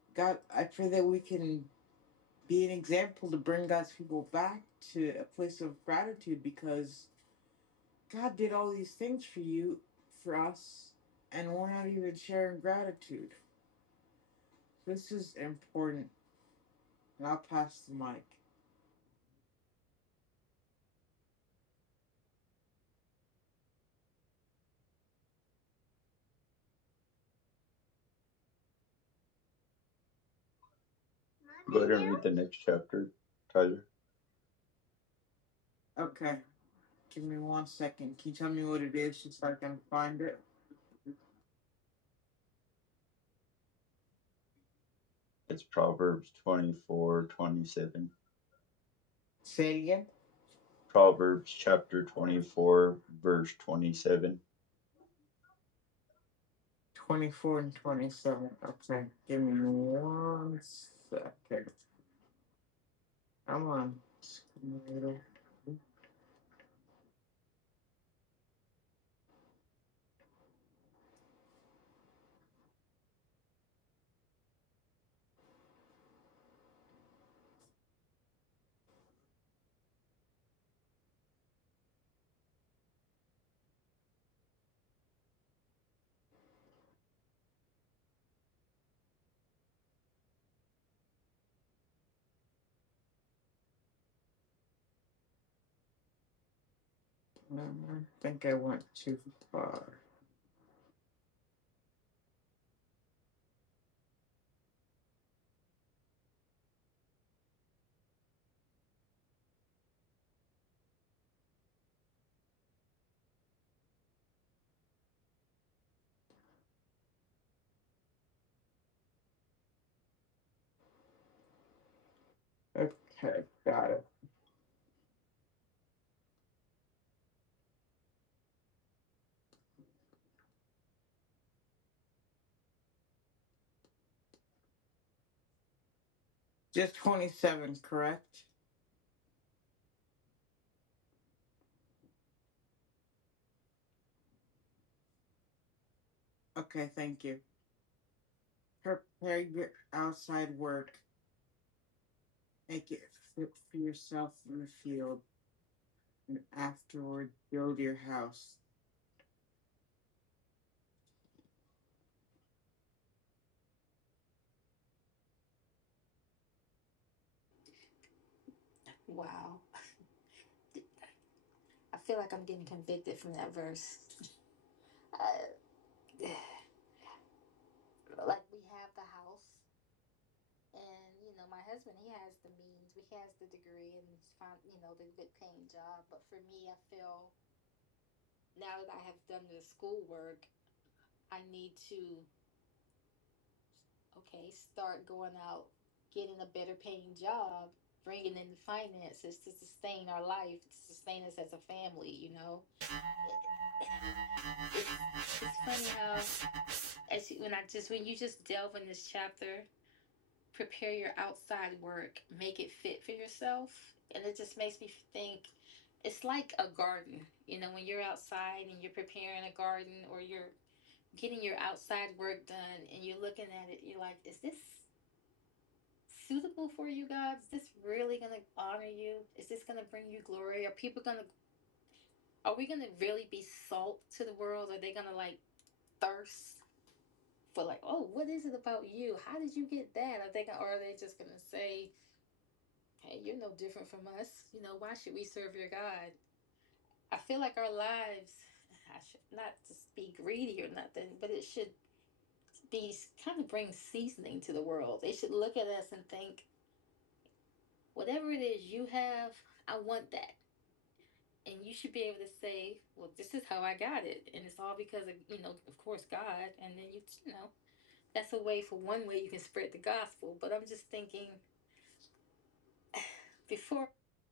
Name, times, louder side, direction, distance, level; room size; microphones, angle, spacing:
voice 1, 0.1-1.7 2.4-7.1 8.1-9.8 10.2-10.9 11.3-13.3 14.9-16.1 17.2-18.2 36.0-36.4 37.1-40.4 41.1-41.2 49.4-50.1 52.2-52.4 57.0-61.7 63.5-65.2 65.7-65.8 97.5-99.2 99.5-100.0 122.7-124.0 136.7-138.4 146.7-147.4 148.8-150.9 152.7-153.1 153.4-153.5 153.7-155.2 156.3-158.5, left 6 dB, 90° left, 0.6 m, -36 dB
voice 2, 31.5-33.1 33.5-33.8 45.7-46.2 46.5-48.1 50.9-54.4, left 5 dB, 70° left, 1.0 m, -30 dB
voice 3, 168.9-169.9 170.3-170.5 170.7-171.1 171.9-174.4 174.8-179.4 180.7-187.3 188.6-190.4 191.3-192.3 194.3-195.7 196.1-197.7 198.0-202.6 203.2-203.4 203.8-204.0 204.3-205.0 205.4-206.5 207.1-209.7 210.5-220.5 220.8-224.8 226.1-231.3 231.9-232.0 232.4-235.4 236.0-236.5 237.5-241.9 243.0-246.2 247.1-249.5 250.0-251.7 252.7-256.4 258.0-260.3 261.5-267.5 267.8-271.4 271.8-271.9 272.9-273.9, left 7 dB, 50° left, 1.0 m, -43 dB
sound 1, 202.8-207.2, right 5 dB, 30° right, 0.8 m, -40 dB
2.5 x 2.1 x 3.4 m
figure-of-eight pair, 75°, 45 cm